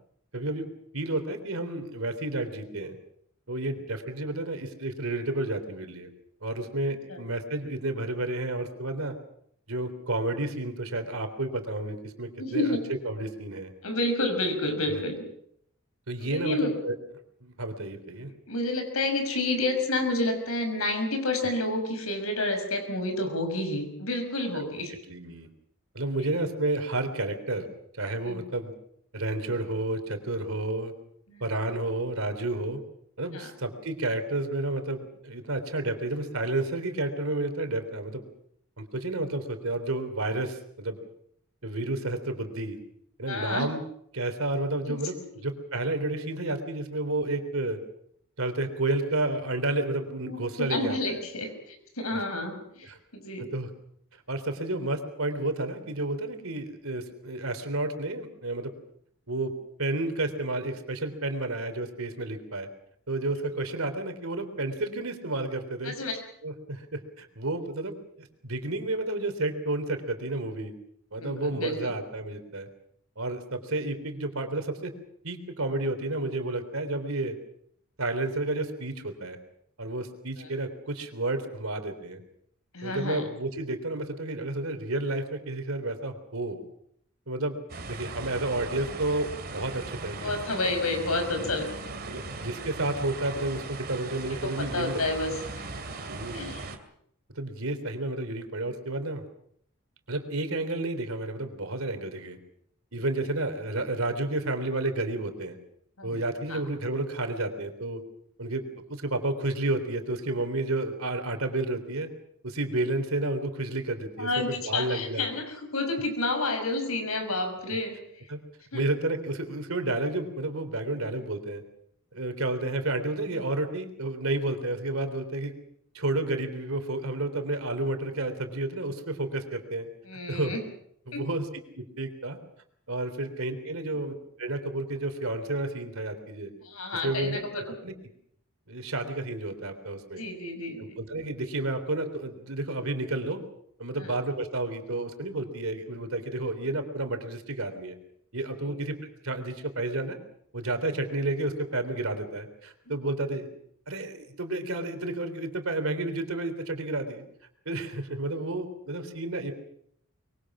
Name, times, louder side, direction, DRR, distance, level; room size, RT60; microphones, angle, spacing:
voice 1, 0.3-0.7 0.9-3.0 3.5-6.1 6.4-9.2 9.7-12.6 13.0-13.7 14.8-15.0 16.1-17.0 17.4-18.3 25.1-25.5 26.0-27.7 28.0-28.7 29.1-30.9 31.4-32.8 33.2-38.2 38.8-41.0 41.6-42.8 43.2-43.8 44.1-47.8 48.4-51.2 52.1-52.2 52.9-53.0 53.5-53.7 54.3-58.7 59.3-59.5 59.8-62.7 63.1-65.9 66.4-70.7 71.1-72.7 73.2-74.9 75.2-77.4 78.0-79.4 79.8-82.2 82.8-86.6 87.3-87.6 87.9-90.4 91.4-91.6 92.1-95.0 96.1-96.6 97.4-99.2 100.1-102.4 102.9-105.6 106.0-108.0 108.4-112.1 112.4-115.3 118.3-118.4 118.7-121.6 122.1-125.5 125.9-129.9 130.3-130.5 131.1-131.5 131.8-132.4 132.9-136.5 136.9-137.4 137.8-137.9 138.7-140.2 140.8-143.4 143.8-148.0 148.3-149.0 149.2-150.2 150.5-153.5 153.9-157.2 157.7-159.5, right 2 dB, 75° right, 7 dB, 3.6 m, -31 dB
voice 2, 12.4-12.8 13.8-15.2 16.2-16.7 18.5-24.9 28.3-28.4 31.3-31.4 33.3-33.5 43.3-43.7 44.9-45.0 50.3-53.5 65.8-66.2 71.2-71.9 80.4-80.5 82.7-83.3 90.2-91.7 94.3-95.3 95.6-95.7 96.3-96.6 106.0-106.2 106.5-106.6 114.2-118.0 118.7-118.8 130.1-130.6 131.1-131.2 136.6-137.6 140.2-140.9 144.0-144.1 148.6-148.8, left 2 dB, 85° left, 6 dB, 6.2 m, -30 dB
sound 1, 87.7-96.8, right 3 dB, 50° right, 2.6 m, -38 dB
24.5 x 23.0 x 6.3 m, 0.68 s
head